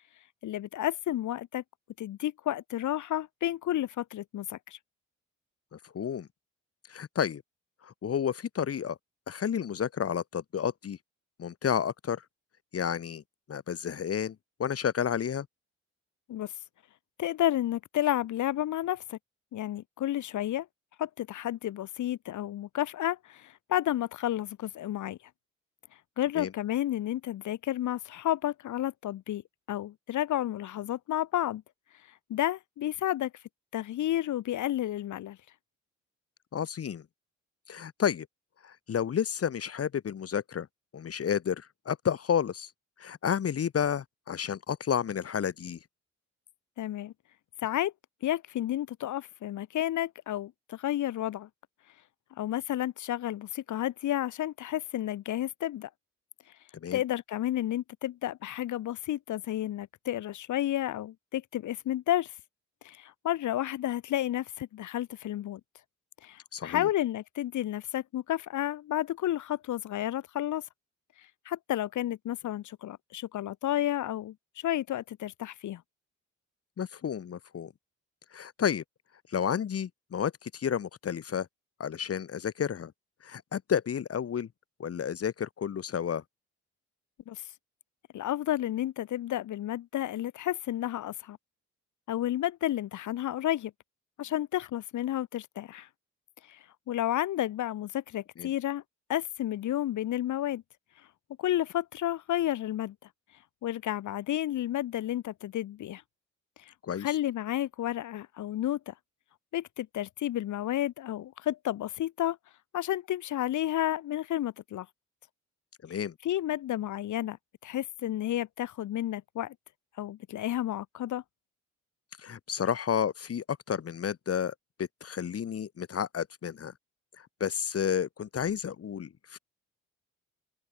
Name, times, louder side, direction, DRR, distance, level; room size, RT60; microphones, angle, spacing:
voice 1, 0.4-1.6 2.0-4.8 16.3-16.5 17.2-19.2 19.5-20.7 21.0-25.2 26.2-29.4 29.7-31.6 32.3-33.3 33.7-35.4 46.8-47.1 47.6-47.9 48.2-51.5 52.4-55.9 56.9-62.3 62.8-65.6 66.2-70.6 71.5-75.8 87.3-87.4 88.1-91.4 92.1-93.7 94.2-95.9 96.5-96.6 96.9-98.8 99.1-100.6 101.4-102.9 103.6-106.0 106.7-106.8 107.0-108.9 109.5-112.4 112.7-114.9 116.2-117.4 117.6-119.5 120.0-121.2, left 13 dB, 75° left, 2.5 m, -31 dB
voice 2, 5.7-6.3 6.9-7.4 7.8-9.0 9.3-11.0 11.4-12.2 12.7-13.2 13.5-15.5 26.3-26.5 36.5-37.0 37.7-38.3 38.6-40.7 40.9-42.7 43.0-45.8 56.8-57.0 66.5-66.9 76.8-77.7 78.3-78.8 79.3-81.5 81.8-82.9 83.2-84.5 84.8-86.2 98.4-98.5 106.8-107.1 115.8-116.1 122.2-126.7 127.2-129.4, left 8 dB, 50° left, 2.5 m, -31 dB
open air
cardioid pair, 90°, 30 cm